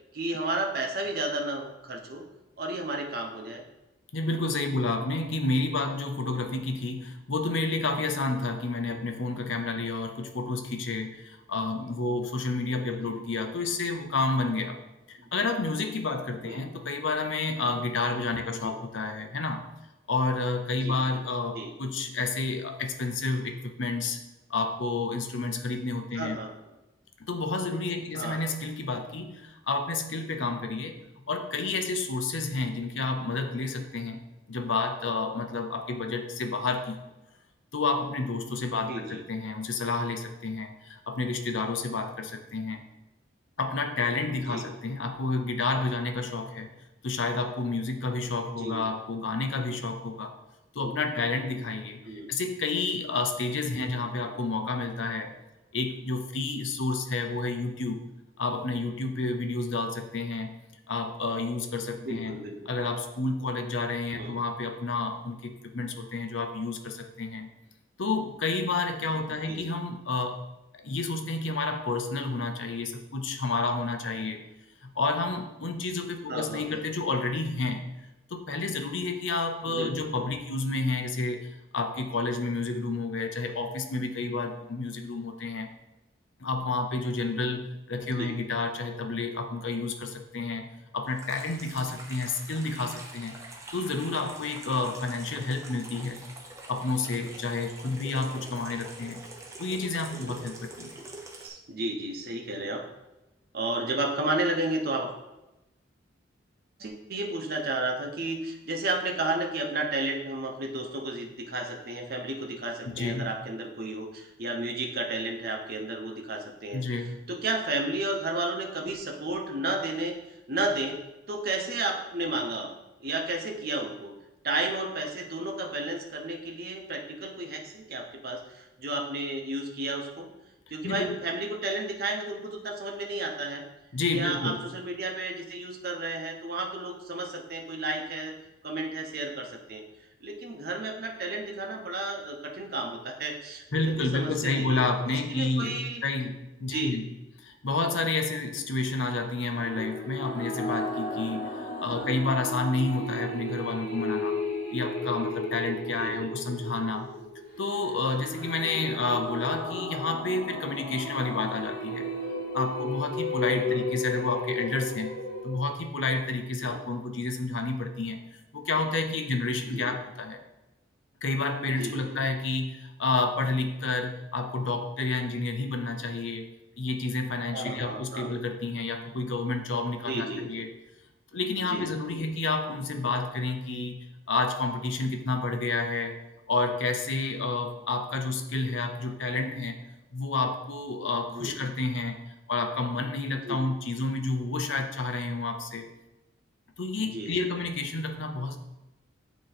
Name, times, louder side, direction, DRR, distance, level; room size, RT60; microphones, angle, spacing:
voice 1, 0.1-2.3 2.6-3.6 8.9-9.0 12.8-13.1 15.2-15.3 16.4-16.6 18.6-18.7 20.8-21.2 21.5-21.7 26.2-26.5 28.1-28.5 38.8-39.2 44.5-44.6 48.6-48.8 52.1-52.3 54.2-54.3 62.0-62.7 64.2-64.3 69.5-69.7 76.3-76.8 79.7-80.2 88.2-88.3 98.4-98.5 101.4-102.8 103.5-105.1 106.8-116.8 117.3-120.2 120.5-121.0 121.3-122.7 123.0-124.2 124.4-130.3 130.7-133.6 134.1-138.4 138.6-139.8 140.2-146.0 146.6-146.9 151.9-152.0 156.0-156.3 158.7-158.9 163.5-163.8 166.6-166.8 169.7-169.9 171.8-172.2 177.5-178.3 180.0-180.6 181.6-182.2 191.3-191.5 193.4-193.6 197.0-197.5, right 2 dB, 50° right, 2 dB, 0.9 m, -33 dB
voice 2, 4.1-14.8 15.1-19.7 20.1-24.2 24.5-26.4 27.3-31.0 31.3-34.2 34.5-37.1 37.7-42.8 43.6-46.7 47.0-50.4 50.7-55.3 55.7-58.0 58.4-60.6 60.9-67.5 68.0-70.4 70.7-74.4 74.8-77.8 78.3-85.7 86.4-90.7 90.9-93.4 93.7-96.2 96.7-99.2 99.6-101.0 112.8-113.3 116.7-117.2 130.8-131.1 133.9-134.6 143.7-147.1 147.4-154.4 154.7-157.1 157.6-162.1 162.5-165.2 165.4-168.3 168.5-170.4 171.2-176.5 176.8-180.7 181.3-186.2 186.5-189.8 190.1-192.2 192.5-195.9 196.8-198.6, left 3 dB, 85° left, 6 dB, 0.7 m, -30 dB
Water tap faucet / Sink (filling or washing), 91.1-101.5, right 2 dB, 15° right, 0.7 m, -45 dB
sound 1, 149.5-165.5, left 2 dB, 50° left, 1.0 m, -34 dB
8.9 x 3.1 x 4.2 m, 0.97 s
head